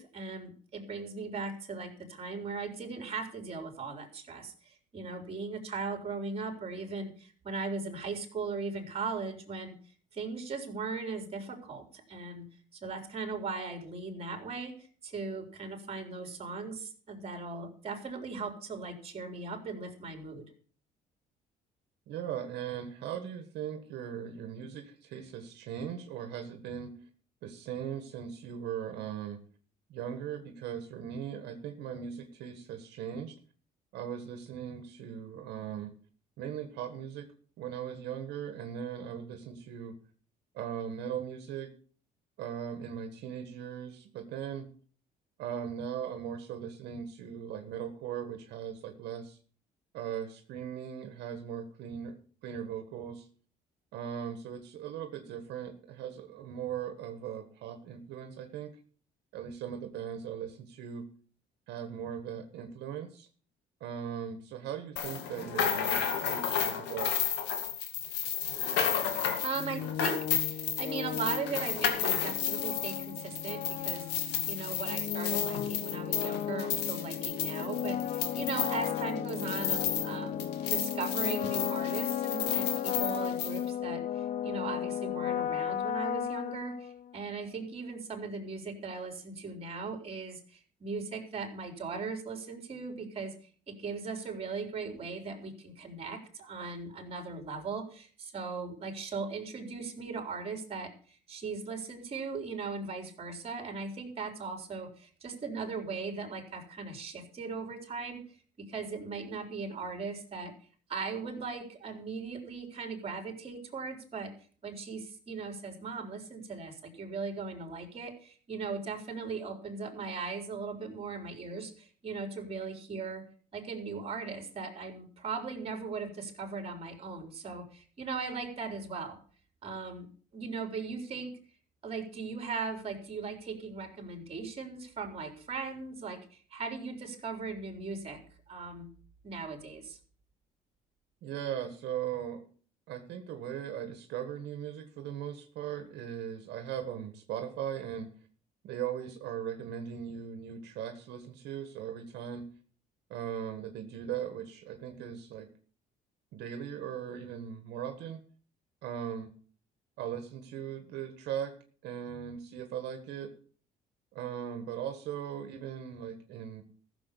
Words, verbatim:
And it brings me back to like the time where I didn't have to deal with all that stress. You know, being a child growing up, or even when I was in high school or even college, when things just weren't as difficult. And so that's kind of why I lean that way to kind of find those songs that'll definitely help to like cheer me up and lift my mood. Yeah, and how do you think your your music taste has changed, or has it been the same since you were um, younger? Because for me, I think my music taste has changed. I was listening to um, mainly pop music when I was younger, and then I would listen to uh, metal music um, in my teenage years. But then um, now I'm more so listening to like metalcore, which has like less uh, screaming, it has more clean, cleaner vocals. Um, so it's a little bit different. It has a, more of a pop influence, I think. At least some of the bands that I listen to have more of that influence. Um, so how do you think that your music taste Um, I think, I mean, a lot of it I think will definitely stay consistent because, you know, what I started liking when I was younger, I'm still liking now. But, you know, as time goes on, I'm um, discovering new artists and, and people and groups that, you know, obviously weren't around when I was younger. And I think even some of the music that I listen to now is music that my daughters listen to because it gives us a really great way that we can connect on another level. So like she'll introduce me to artists that she's listened to, you know, and vice versa. And I think that's also just another way that like I've kind of shifted over time because it might not be an artist that I would like immediately kind of gravitate towards, but when she's, you know, says, Mom, listen to this, like you're really going to like it, you know, it definitely opens up my eyes a little bit more and my ears, you know, to really hear like a new artist that I probably never would have discovered on my own. So, you know, I like that as well. Um, you know, but you think, like, do you have, like, do you like taking recommendations from like friends? Like, how do you discover new music um, nowadays? Yeah, so I think the way I discover new music for the most part is I have um Spotify and they always are recommending you new tracks to listen to. So every time um that they do that, which I think is like daily or even more often, um I'll listen to the track and see if I like it. Um, but also even like in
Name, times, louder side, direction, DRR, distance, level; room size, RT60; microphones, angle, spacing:
voice 1, 0.0-9.7 10.1-14.7 15.0-20.4 69.4-93.3 93.7-108.2 108.6-110.5 110.9-114.3 114.6-123.2 123.5-129.2 129.6-130.1 130.3-131.4 131.8-138.2 138.5-138.9 139.2-140.0, right 4 dB, 35° right, 4 dB, 4.1 m, -38 dB
voice 2, 22.1-27.0 27.4-29.4 29.9-33.3 33.9-35.9 36.4-37.3 37.6-40.0 40.5-41.7 42.4-44.7 45.4-49.4 49.9-52.2 52.4-53.3 53.9-58.7 59.3-61.0 61.7-63.3 63.8-67.1 141.2-142.4 142.9-148.1 148.6-152.5 153.1-155.5 156.3-158.2 158.8-159.3 160.0-161.6 161.8-163.3 164.1-166.6, right 9 dB, 80° right, 6 dB, 1.7 m, -39 dB
sound 1, 65.0-80.1 80.4-83.6, left 8 dB, 90° left, 2.2 m, -32 dB
sound 2, 69.6-87.2, left 9 dB, 50° left, 0.6 m, -35 dB
14.5 x 7.2 x 7.0 m, 0.43 s
cardioid pair, 110°, 17 cm